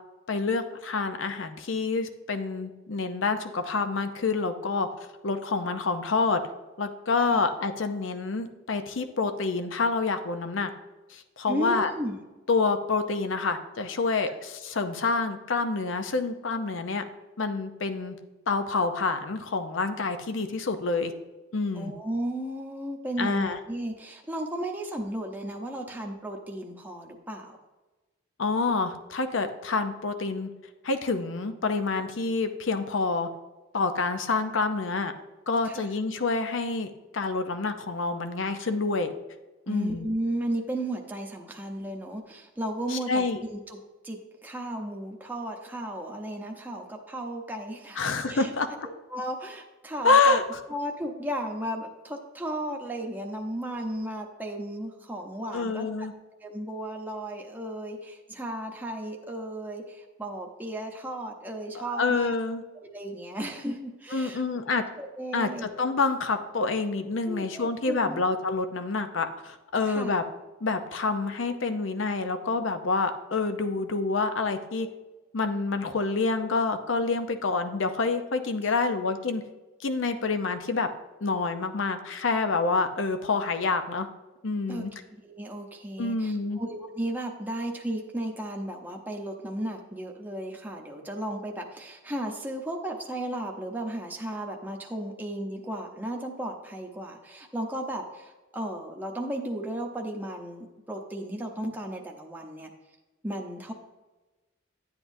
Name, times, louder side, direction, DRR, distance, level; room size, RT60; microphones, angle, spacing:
voice 1, 0.3-4.9 5.2-6.4 6.8-10.7 11.1-11.9 12.5-17.0 17.4-18.2 18.5-21.1 21.5-21.9 23.2-23.6 28.4-30.5 30.8-33.3 33.7-35.1 35.5-39.1 39.7-40.1 42.9-43.4 48.0-48.7 50.0-50.4 55.5-56.1 61.9-62.6 64.1-64.9 65.3-70.2 70.6-74.9 75.3-79.4 79.8-80.9 81.2-84.1 84.4-84.9 86.0-86.6, left 4 dB, 65° left, 8 dB, 0.7 m, -27 dB
voice 2, 11.5-12.1 14.3-14.4 21.7-27.6 35.6-35.9 39.7-43.8 44.0-48.5 49.1-50.4 50.7-56.1 56.4-62.3 62.9-64.4 65.0-65.7 67.2-68.2 69.9-70.1 78.6-78.9 84.7-84.8 85.1-102.7 103.2-103.7, right 1 dB, 10° right, 1 dB, 0.8 m, -34 dB
10.5 x 8.1 x 2.7 m, 1.2 s
head